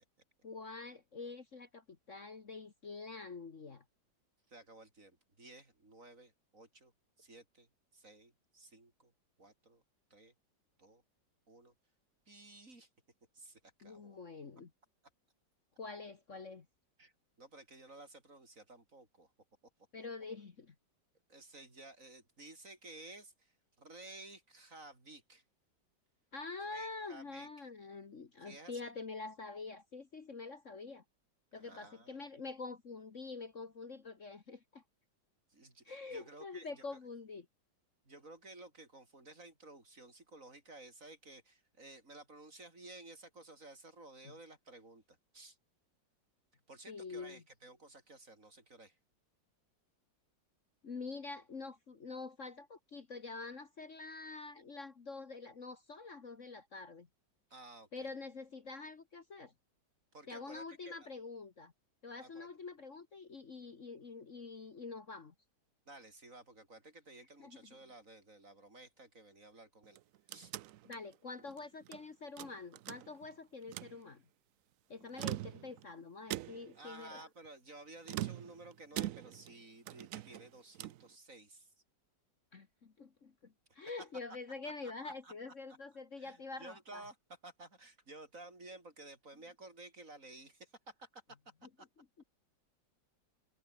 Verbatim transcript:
¿Cuál es la capital de Islandia? Se acabó el tiempo. Diez, nueve, ocho, siete, seis, cinco, cuatro, tres, dos, uno. ¡Pi! Se acabó. Bueno, ¿cuál es? ¿Cuál es? No, pero es que yo no la sé pronunciar tampoco. Pero de, Ese ya, eh, dice que es Reykjavik. Reykjavik. Ajá, ah, ¿Sí es así? fíjate, me la sabía. Sí, sí, sí, me la sabía. Lo que pasa es que Ah, me, me confundí, me confundí porque yo, yo creo que, me yo, creo- confundí. yo creo que lo que confunde es la introducción psicológica esa de que eh, me la pronuncias bien, esa cosa, o sea, ese rodeo de las preguntas. Por cierto, ¿qué hora es? Sí, Que tengo cosas que hacer, no sé qué hora es. mira, nos, nos falta poquito, ya van a ser la- las dos de la, no son las dos de la tarde, Ah, ok. pero necesitas algo que hacer. Te Porque hago una acuérdate que, última pregunta. Te voy a hacer una acuérdate, última pregunta y, y, y, y, y y nos vamos. dale, sí va, porque acuérdate que te dije que el muchacho de la, de, de la broma esta que venía a hablar con él. Dale, ¿cuántos huesos tiene un ser humano? ¿Cuántos huesos tiene el ser humano? Esa me la hice pensando, vamos a ver si, si es verdad. Ah, pero yo había dicho un número que no es, pero sí, t- tiene doscientos seis. Yo pensé que me ibas a decir doscientos siete y ya te iba a Yo, raspar. ta- yo también, porque después me acordé que la leí.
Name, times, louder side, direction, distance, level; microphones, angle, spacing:
voice 1, 0.4-3.8 13.8-14.7 15.8-16.7 19.9-20.8 26.3-31.0 31.5-34.8 35.9-37.5 44.2-44.4 46.9-47.4 50.8-57.1 57.9-59.5 60.3-61.7 62.0-65.3 67.4-67.8 70.8-74.2 74.9-77.2 82.5-87.0, left 4 dB, 45° left, 1.9 m, -46 dB
voice 2, 4.5-6.9 7.2-7.7 7.9-9.1 9.4-9.8 10.1-10.3 10.8-11.0 11.5-11.7 12.3-12.9 13.3-14.2 17.0-17.1 17.4-19.3 21.3-23.5 23.8-25.4 26.6-27.7 28.4-28.9 31.5-32.2 35.5-36.9 38.1-45.6 46.7-49.0 57.5-58.1 60.1-61.1 62.2-62.5 65.9-70.0 70.3-70.5 76.8-81.7 84.8-85.3 86.2-91.4 91.8-91.9, right 2 dB, 45° right, 5.2 m, -54 dB
sound 1, 69.8-72.0 72.4-73.3 73.6-74.0 75.0-75.9 76.3-76.8 78.0-79.6 79.9-81.1, right 14 dB, 85° right, 0.7 m, -43 dB
omnidirectional pair, 2.0 m